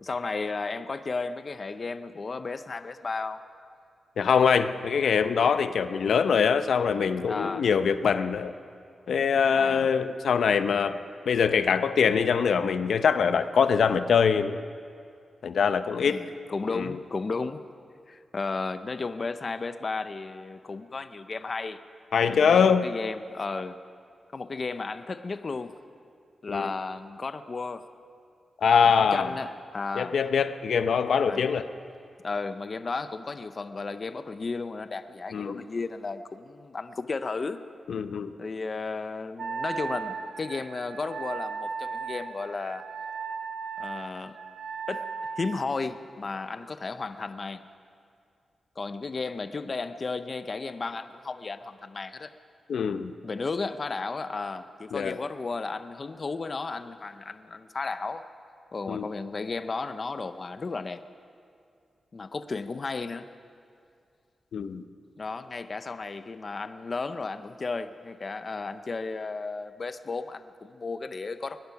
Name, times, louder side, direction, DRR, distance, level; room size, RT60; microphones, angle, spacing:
voice 1, 0.0-3.4 7.3-7.7 9.5-9.9 16.0-17.6 18.1-21.8 22.3-23.8 24.3-25.7 26.4-27.9 28.8-30.2 31.2-31.5 32.2-37.6 38.4-42.8 43.8-44.4 44.9-47.7 48.8-52.3 53.2-58.2 58.7-61.0 62.1-63.3 65.2-71.6, left 4 dB, 35° left, 10 dB, 0.6 m, -34 dB
voice 2, 4.2-8.5 9.1-11.0 11.3-14.6 15.4-16.2 16.7-16.9 22.1-22.8 26.5-26.7 28.6-29.3 29.9-31.7 35.3-35.6 37.9-38.3 52.7-53.1 54.9-55.2 58.9-59.1 64.5-64.8, left 6 dB, 80° left, 10 dB, 0.7 m, -23 dB
Wind instrument woodwind instrument, 39.4-45.7, right 5 dB, 75° right, 0.8 m, -36 dB
22.0 x 20.5 x 5.8 m, 2.3 s
wide cardioid pair, 160°, 0 cm